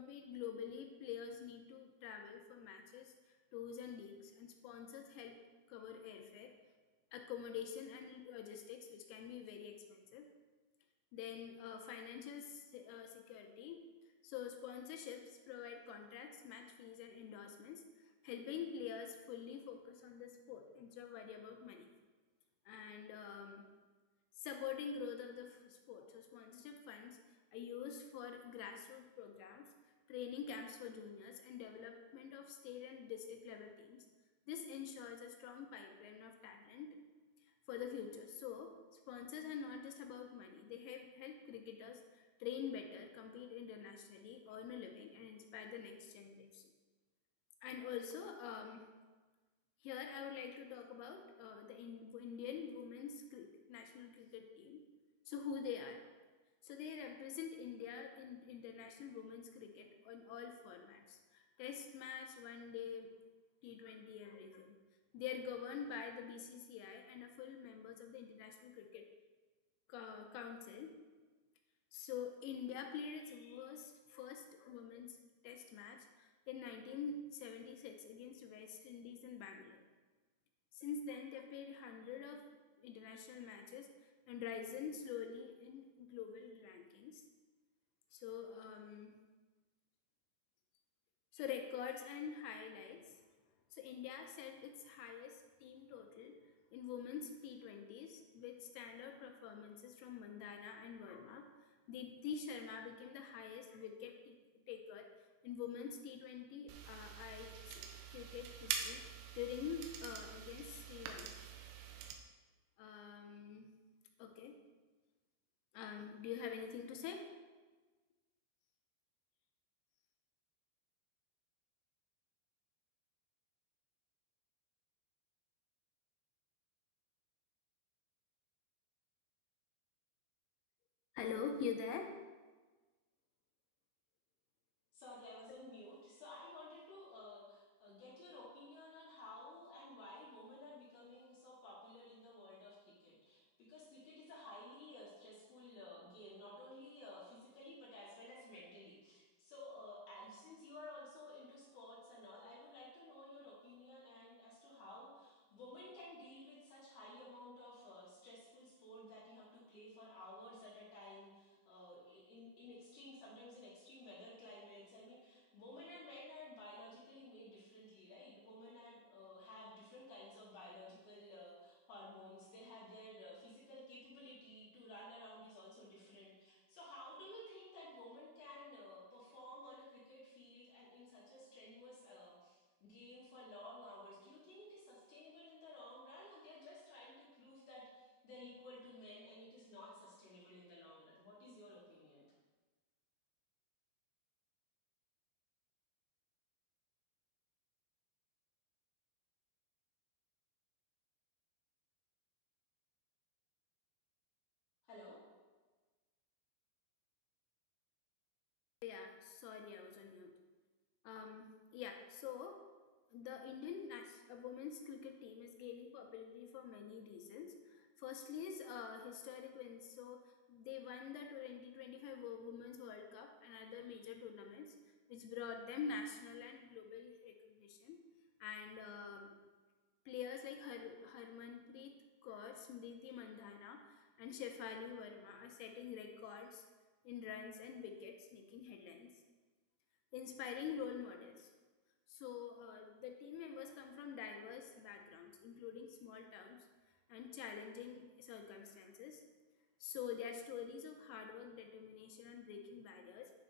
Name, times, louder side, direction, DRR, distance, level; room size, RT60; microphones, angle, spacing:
voice 1, 0.0-5.4 5.7-6.5 7.1-10.4 11.1-13.9 14.2-17.9 18.2-21.9 22.7-23.7 24.4-27.2 27.5-29.7 30.1-34.1 34.5-37.0 37.7-46.7 47.6-48.9 49.8-54.9 55.3-56.0 56.6-63.1 63.6-64.8 65.1-69.1 69.9-71.0 71.9-75.2 75.4-79.8 80.7-87.3 88.1-89.2 91.3-93.2 93.7-96.4 96.7-101.6 101.9-104.4 104.7-105.1 105.4-107.8 108.1-111.3 112.8-113.7 114.2-114.6 115.7-117.3 131.1-132.2 208.8-210.3 211.0-212.6 213.1-224.8 225.1-228.0 228.4-229.4 230.1-236.6 237.0-239.1 240.1-241.5 242.1-246.7 247.1-249.2 249.8-253.3, left 7 dB, 85° left, 4 dB, 3.2 m, -47 dB
sound 1, 106.7-112.1, right 7 dB, 80° right, 2.8 m, -46 dB
voice 2, 134.9-192.3 204.8-205.2, left 1 dB, 70° left, -6 dB, 3.0 m, -55 dB
10.0 x 3.4 x 3.9 m, 1.3 s
omnidirectional pair, 5.9 m